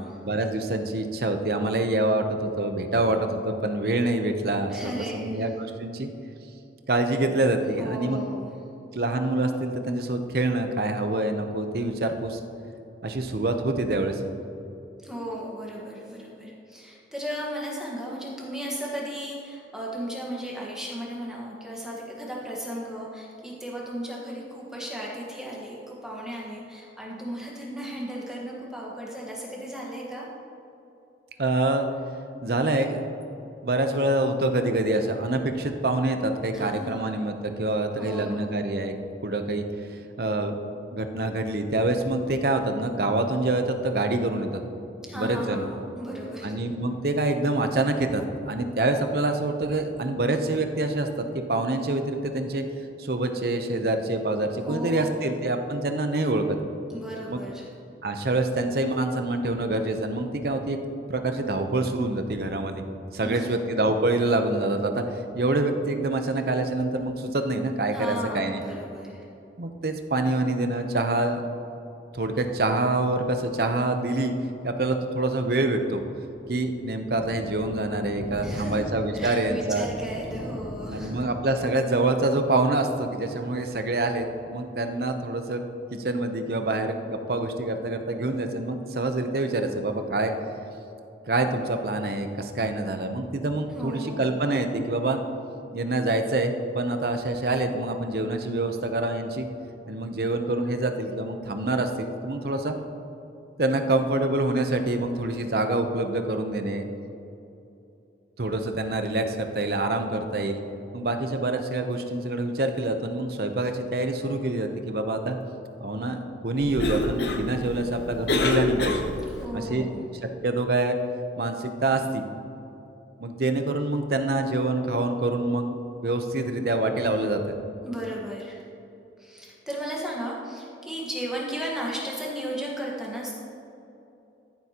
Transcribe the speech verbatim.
बऱ्याच दिवसांची इच्छा होती. आम्हालाही यावं वाटत होतं, भेटावं वाटत होतं, पण वेळ नाही भेटला, असं-तसं. या गोष्टींची काळजी घेतल्या जाते आणि मग हो. लहान मुलं असतील तर त्यांच्यासोबत खेळणं, काय हवं आहे, नको ते विचारपूस अशी सुरुवात होते त्यावेळेस. हो, बरोबर, बरोबर. तर अ, मला सांगा म्हणजे तुम्ही असं कधी अ, तुमच्या म्हणजे आयुष्यामध्ये म्हणावं किंवा असा एखादा प्रसंग, की तेव्हा तुमच्या घरी खूप असे अतिथी आले, खूप पाहुणे आले आणि तुम्हाला त्यांना हँडल करणं खूप अवघड झालं, असं कधी झालंय का? अ, झालंय. बऱ्याच वेळा होतं कधी-कधी असं अनपेक्षित पाहुणे येतात काही हां, हां. कार्यक्रमानिमित्त किंवा आता काही हो. लग्न कार्य आहे, कुठं काही अ, घटना घडली. त्यावेळेस मग ते काय होतात ना, गावातून जेव्हा येतात तर गाडी करून येतात, हां, बरेच हां, जण. हां. बरोबर. आणि मग ते काय एकदम अचानक येतात आणि त्यावेळेस आपल्याला असं वाटतं की आणि बरेचसे व्यक्ती असे असतात की पाहुण्यांच्या व्यतिरिक्त त्यांचे सोबतचे, शेजारचे, पाजारचे हो, कोणीतरी असतील, ते आपण त्यांना नाही ओळखत. मग बरोबर. अशा वेळेस त्यांचाही मान-सन्मान ठेवणं गरजेचं आहे आणि मग ती काय होती, एक प्रकारची धावपळ सुरू होऊन जाते घरामध्ये. सगळेच व्यक्ती धावपळीला लागून जातात. आता एवढे व्यक्ती एकदम अचानक आल्याच्यानंतर मग सुचत नाही ना, काय करायचं, काय हां, नाही. बरोबर. मग तेच पाणी-वाणी देणं, चहा थोडक्यात चहावर कसं चहा दिली, की आपल्याला तो थोडासा वेळ भेटतो, की नेमकं आता हे जेवून जाणार आहे का थांबायचा विचार आहे यांचा. विचार करायला. हो. आणि मग आपल्या सगळ्यात जवळचा जो पाहुणा असतो, की ज्याच्यामुळे सगळे आलेत, मग त्यांना थोडंसं किचनमध्ये किंवा बाहेर गप्पा-गोष्टी करता-करता घेऊन जायचं आणि मग सहजरित्या विचारायचं, "बाबा काय काय तुमचा प्लॅन आहे? कसं काय येणं झालं?" मग तिथं मग हो. थोडीशी कल्पना येते, की बाबा यांना जायचं आहे, पण आता असे-असे आलेत, मग आपण जेवणाची व्यवस्था करा यांची आणि मग जेवण करून हे जातील किंवा मग थांबणार असतील, तर मग थोडासा त्यांना कम्फर्टेबल होण्यासाठी मग थोडीशी जागा उपलब्ध करून देणे. थोडंसं त्यांना रिलॅक्स करता येईल, आराम करता येईल. मग बाकीच्या बऱ्याचशा गोष्टींकडे विचार केला जातो आणि मग स्वयंपाकाची तयारी सुरू केली जाते, की बाबा आता पाहुणा कोणीही येऊ द्या, पण बिना जेवल्याचं आपल्या घरून गेला नाही पाहिजे. अशी हो. शक्यतो काय मानसिकता असती. मग जेणेकरून मग त्यांना जेवण-खावण करून मग व्यवस्थितरित्या वाटी लावलं जातं. बरोबर. तर मला सांगा, की जेवण किंवा नाश्त्याचं नियोजन करताना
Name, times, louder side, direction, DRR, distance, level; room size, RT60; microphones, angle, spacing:
voice 1, 0.2-6.1 6.9-8.2 8.9-12.4 13.0-14.2 31.4-31.9 32.4-33.0 33.6-39.0 39.2-39.6 40.2-40.5 40.9-44.6 45.1-45.7 46.4-52.6 53.0-56.6 57.3-57.4 58.0-60.8 61.1-62.8 63.1-65.0 65.3-68.6 69.6-71.4 72.1-74.3 74.6-76.0 76.5-79.9 80.9-85.6 85.9-90.3 91.3-95.2 95.7-99.5 99.9-102.8 103.6-106.8 108.4-110.6 110.9-115.4 115.8-119.0 119.5-119.8 120.4-121.0 121.4-122.2 123.2-125.8 126.0-127.6, right 2 dB, 55° right, 6 dB, 0.7 m, -26 dB
voice 2, 4.7-5.5 7.8-8.5 15.0-30.3 36.5-37.1 37.9-38.6 45.1-46.6 54.6-55.3 56.9-57.7 63.2-63.5 67.9-69.2 78.4-78.9 79.1-81.1 93.7-94.4 119.4-120.0 127.8-128.6 129.2-133.3, equal, 5° right, -4 dB, 1.4 m, -35 dB
Thunder, 75.8-84.9, equal, 80° left, 1.5 m, -40 dB
Cough, 116.6-119.5, left 2 dB, 65° left, 0.8 m, -27 dB
14.0 x 7.9 x 2.9 m, 2.8 s
head